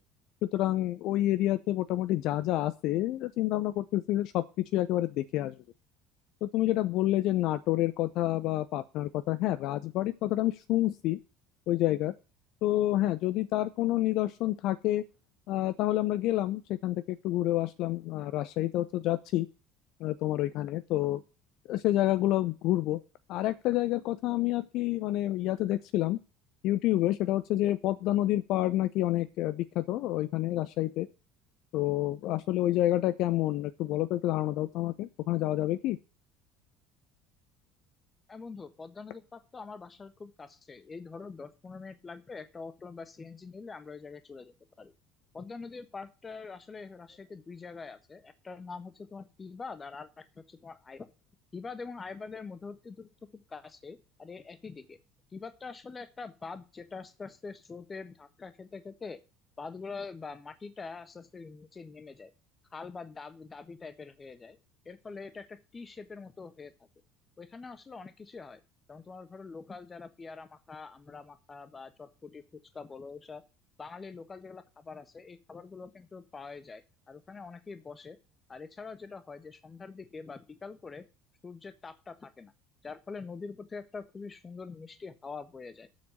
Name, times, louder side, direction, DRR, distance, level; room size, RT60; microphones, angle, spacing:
voice 1, 0.4-4.4 4.7-5.6 6.4-11.2 11.7-12.1 12.6-15.0 15.5-19.5 20.0-21.2 21.7-23.0 23.3-26.2 26.6-31.1 31.7-36.0, left 15 dB, 55° left, 14 dB, 0.5 m, -28 dB
voice 2, 38.3-44.9 45.3-51.1 51.5-55.0 55.3-59.2 59.6-62.3 62.7-64.6 64.8-66.7 67.4-68.6 68.9-72.4 72.7-73.4 73.8-78.2 78.5-81.1 81.4-82.5 82.8-85.9, left 4 dB, 25° left, 12 dB, 1.4 m, -44 dB
7.3 x 7.3 x 7.8 m, 0.32 s
figure-of-eight pair, 60°, 0 cm